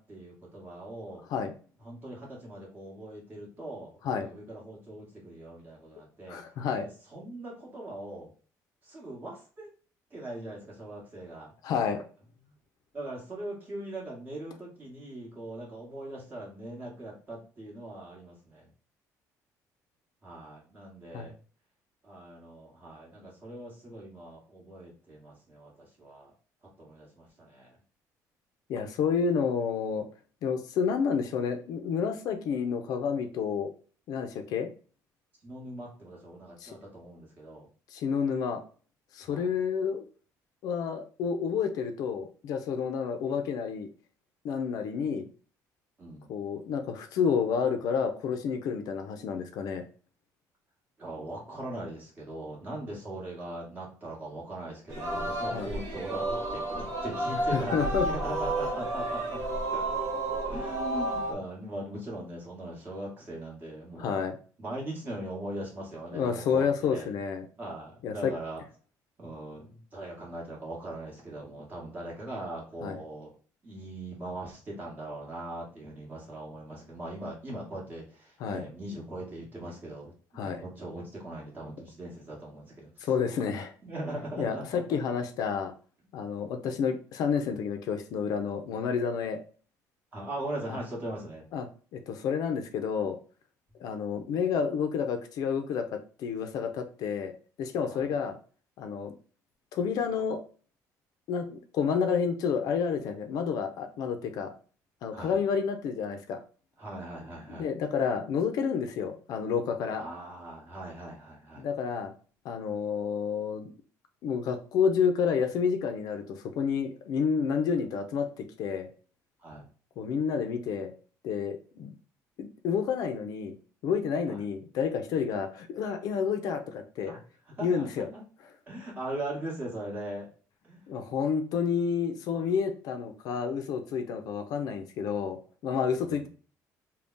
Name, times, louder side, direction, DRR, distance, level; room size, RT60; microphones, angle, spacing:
voice 1, 0.0-1.2 1.8-6.4 7.1-8.3 8.8-9.7 10.1-11.5 12.9-18.7 20.2-21.3 22.0-25.7 26.0-26.3 26.8-27.8 35.4-37.7 39.3-39.5 46.0-46.3 51.0-59.4 59.7-59.9 60.5-64.2 64.6-67.1 67.6-68.6 69.2-73.3 73.6-83.1 83.8-85.0 90.1-91.5 97.9-98.1 105.1-105.4 106.8-107.7 110.0-111.6 119.4-119.6 124.3-124.4 127.0-127.2 127.6-128.2 128.7-130.3 130.7-130.9 136.2-136.3, right 1 dB, 25° right, -3 dB, 1.7 m, -40 dB
voice 2, 6.3-6.9 11.6-12.0 21.1-21.3 28.7-30.1 30.4-33.7 34.1-34.7 36.6-36.7 37.9-38.6 39.1-40.0 40.6-43.9 44.4-45.3 46.3-49.8 55.5-55.7 57.5-58.1 64.0-64.4 66.1-67.5 68.0-68.3 72.8-73.0 78.4-78.7 80.4-80.6 83.0-83.7 84.4-85.7 86.1-89.4 90.7-90.8 91.5-91.7 91.9-93.2 93.8-97.3 97.6-98.4 98.8-99.1 99.7-100.4 101.3-104.5 105.0-106.4 107.5-110.0 111.6-112.1 112.4-113.7 114.2-118.9 120.0-120.9 121.2-121.9 122.4-123.6 123.8-127.2 127.6-128.1 130.9-136.3, left 6 dB, 65° left, 6 dB, 0.6 m, -30 dB
Singing, 54.9-61.3, right 1 dB, 50° right, 1.6 m, -31 dB
3.5 x 2.3 x 3.9 m, 0.39 s
cardioid pair, 150°, 7 cm